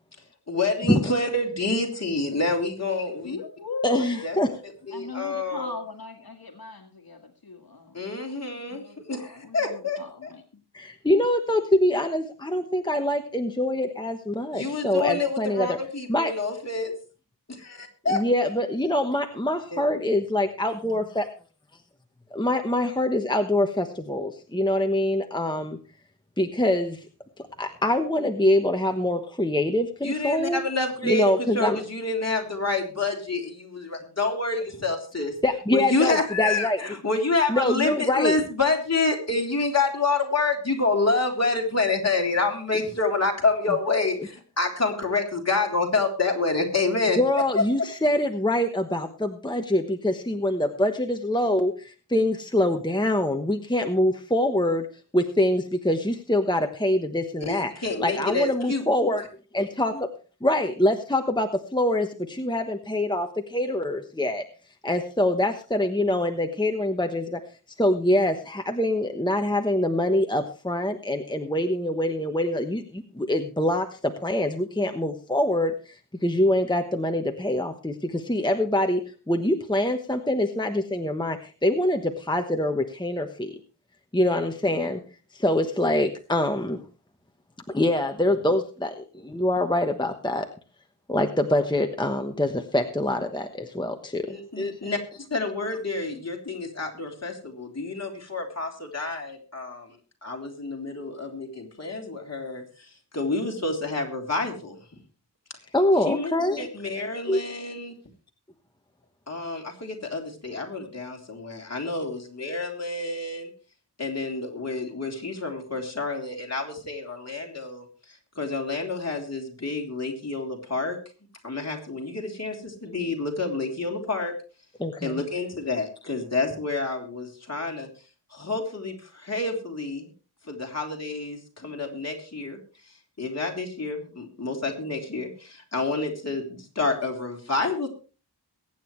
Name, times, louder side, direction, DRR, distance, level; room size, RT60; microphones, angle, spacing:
voice 1, 0.5-3.4 4.2-4.4 4.9-5.7 7.9-8.8 9.1-10.3 14.5-16.9 17.5-18.2 19.7-19.8 30.0-35.4 35.7-47.2 47.6-47.7 57.5-58.8 94.3-95.0 95.3-99.9 100.2-102.6 103.1-104.8 106.1-106.3 106.6-107.9 109.3-113.5 114.0-117.9 118.4-121.0 121.4-124.3 125.0-127.9 128.3-130.1 130.5-132.6 133.2-137.9, left 3 dB, 40° left, 1 dB, 3.5 m, -28 dB
voice 2, 3.2-4.6 4.9-10.6, left 3 dB, 60° left, 3 dB, 1.9 m, -38 dB
voice 3, 3.8-4.5 10.7-15.8 16.1-16.3 18.1-21.3 22.3-25.8 26.4-27.0 27.6-30.6 31.0-31.8 35.4-36.8 37.5-38.3 47.2-54.9 55.1-59.3 59.5-60.1 60.4-64.4 64.8-67.4 67.8-83.5 84.1-85.0 85.3-86.8 87.7-90.5 91.1-94.3 94.6-94.7 105.7-106.7 107.3-107.4 124.8-125.2, left 1 dB, 10° left, 5 dB, 1.1 m, -24 dB
22.5 x 9.2 x 3.2 m, 0.36 s
wide cardioid pair, 90°, 41 cm